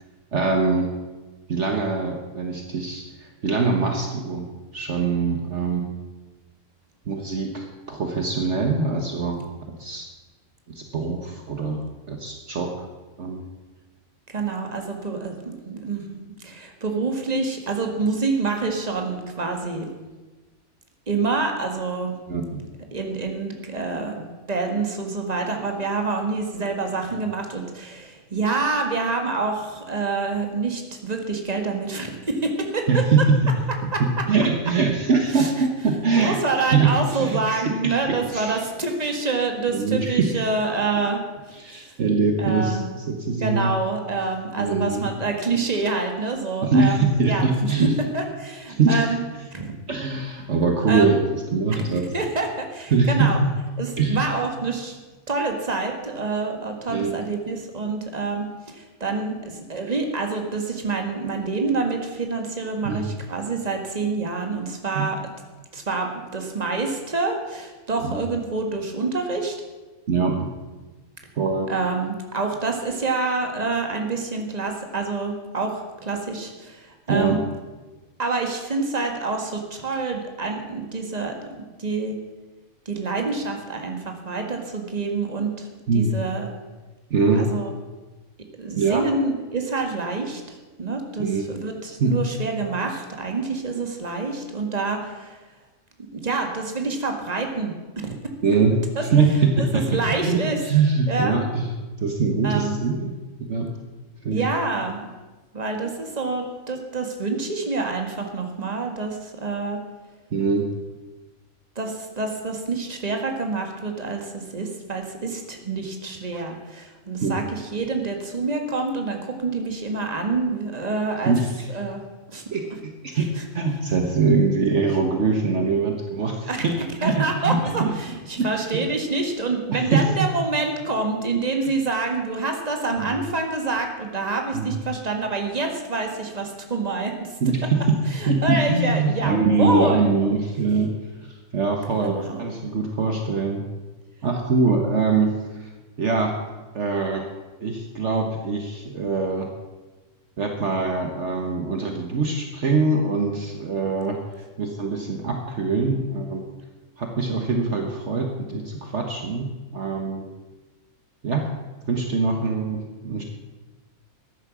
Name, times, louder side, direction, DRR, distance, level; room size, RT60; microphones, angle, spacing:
voice 1, 0.3-0.9 1.5-4.4 4.7-5.9 7.1-9.4 9.8-10.0 10.7-11.8 12.1-12.9 13.2-13.4 22.3-22.6 32.9-33.4 34.3-36.4 36.7-38.0 38.3-38.6 39.7-40.3 41.6-43.7 44.5-45.1 46.6-47.9 48.7-49.1 49.9-52.0 52.9-53.3 54.0-54.2 56.9-57.1 62.8-63.0 64.9-65.1 68.0-68.2 70.1-70.5 71.4-71.7 77.1-77.4 85.9-86.1 87.1-87.4 88.8-89.0 91.2-91.5 92.0-92.1 98.4-98.7 99.1-101.7 102.0-103.7 104.2-104.4 105.8-105.9 110.3-110.7 117.2-117.4 121.2-121.7 122.5-123.2 123.5-127.9 128.4-128.8 129.7-130.3 133.0-133.1 134.5-134.8 137.4-138.0 138.3-140.9 141.3-143.6 144.2-145.3 145.6-145.7 146.0-146.3 146.7-147.3 147.6-149.5 150.4-156.4 157.0-160.3 161.2-161.5 161.9-162.8 163.0-163.2, right 4 dB, 55° right, 3 dB, 1.5 m, -23 dB
voice 2, 14.3-16.2 16.4-19.9 21.1-22.2 22.9-33.0 33.9-34.0 35.3-35.5 36.2-41.2 41.7-41.8 42.4-42.9 43.4-47.9 48.1-49.2 49.5-49.7 50.9-51.1 51.9-53.4 53.8-55.0 55.3-65.2 65.7-69.5 71.7-77.4 78.2-82.2 82.8-86.5 87.4-87.7 88.6-95.4 96.1-97.7 98.0-98.1 98.9-99.0 99.6-100.6 101.1-101.3 102.4-102.8 104.3-105.1 105.5-109.8 111.7-121.3 121.7-122.0 122.3-122.4 123.4-123.5 126.5-126.6 127.0-137.4 138.1-140.1 141.9-142.4, right 3 dB, 30° right, 4 dB, 1.8 m, -27 dB
14.0 x 10.5 x 6.2 m, 1.2 s
omnidirectional pair, 1.5 m